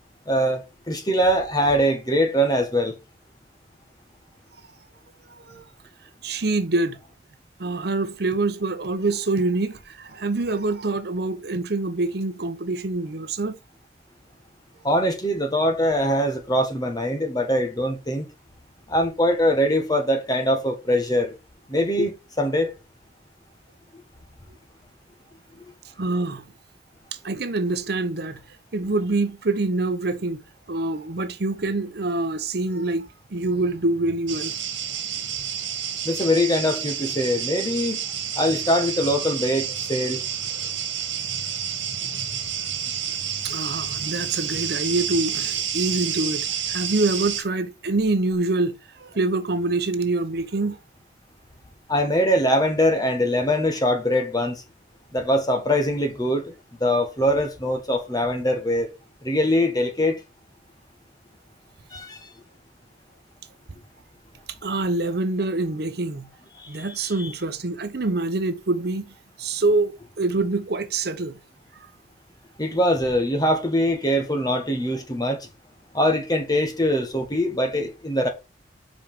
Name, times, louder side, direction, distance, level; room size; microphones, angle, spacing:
voice 1, 0.3-2.9 14.8-18.3 18.9-21.3 21.7-22.1 22.4-22.7 36.0-38.0 38.4-40.2 51.9-54.6 55.1-56.5 56.8-58.9 59.2-60.2 61.9-62.2 66.6-67.3 72.6-75.5 75.9-78.3, equal, 20° left, 1.6 m, -22 dB
voice 2, 5.3-5.6 6.2-7.0 7.6-13.6 26.0-26.4 27.1-30.4 30.7-34.5 43.4-50.8 64.6-66.3 66.7-71.4, right 2 dB, 60° right, 0.8 m, -25 dB
sound 1, 34.3-47.4, right 8 dB, 85° right, 1.7 m, -29 dB
5.4 x 5.0 x 5.7 m
head